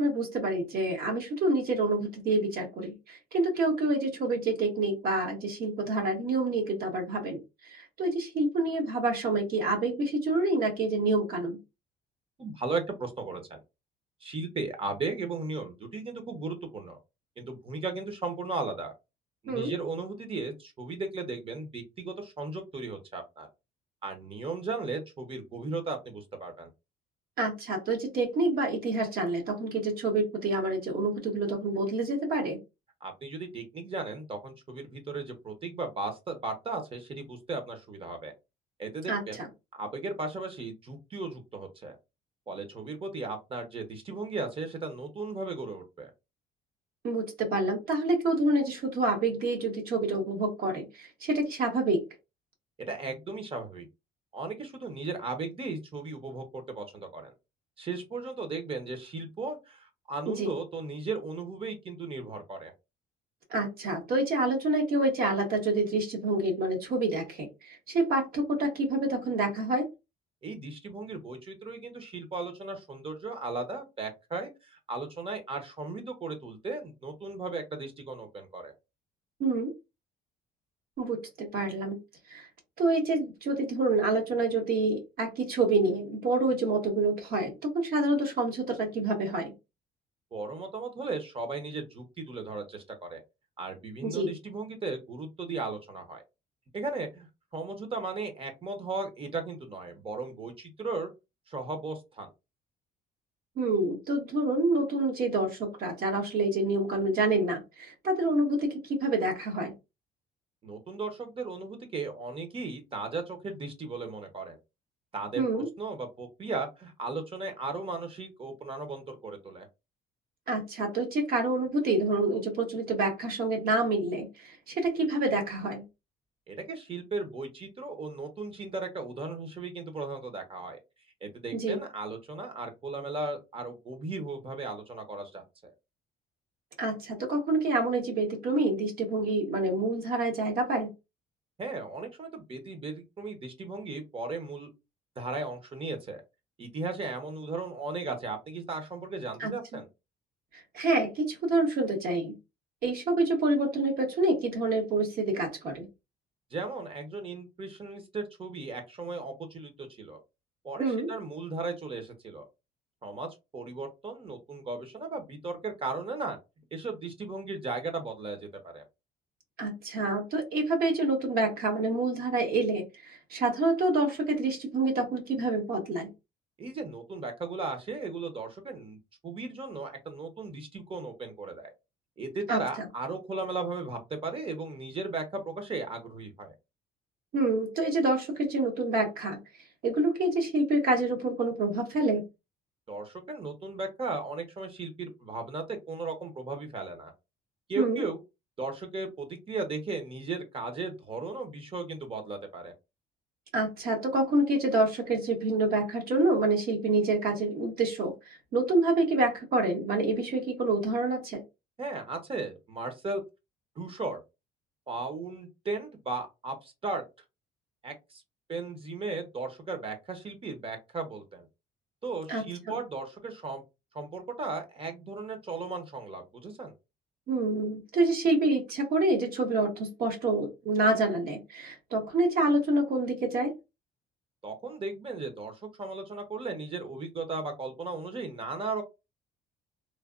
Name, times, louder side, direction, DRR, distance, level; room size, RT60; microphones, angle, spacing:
voice 1, 0.0-7.4 7.7-11.6 19.5-19.7 27.4-32.6 39.1-39.5 47.0-52.0 60.3-60.5 63.5-69.8 79.4-79.7 81.0-82.0 82.3-82.5 82.8-89.5 94.0-94.3 103.6-109.7 115.4-115.7 120.5-125.8 131.5-131.8 136.8-140.9 149.4-149.8 150.5-152.3 152.8-155.9 160.8-161.1 169.6-176.1 182.5-182.6 187.3-189.4 189.8-192.2 197.8-198.0 203.5-211.4 222.3-222.8 227.3-233.5, right 2 dB, 60° right, 3 dB, 1.3 m, -27 dB
voice 2, 12.4-13.6 14.2-17.0 17.4-18.9 19.4-23.5 24.0-26.7 33.0-38.3 38.8-39.4 39.7-42.0 42.5-46.1 52.9-53.9 54.3-57.3 57.8-62.7 70.4-78.7 90.3-93.2 93.6-96.2 96.7-97.3 97.5-101.1 101.5-102.3 110.6-114.6 115.1-119.7 126.5-130.8 131.2-135.7 141.6-144.7 145.2-146.2 146.6-149.9 156.5-160.2 160.6-162.5 163.0-166.4 166.7-168.8 176.6-179.0 179.2-181.7 182.2-186.5 192.9-197.1 197.7-198.2 198.6-202.7 211.8-213.2 213.8-214.2 214.9-217.0 217.8-218.2 218.5-221.5 222.0-223.6 223.9-226.7 234.4-238.8, right 3 dB, 35° right, 6 dB, 1.0 m, -36 dB
3.2 x 2.3 x 2.5 m, 0.24 s
cardioid pair, 110°, 17 cm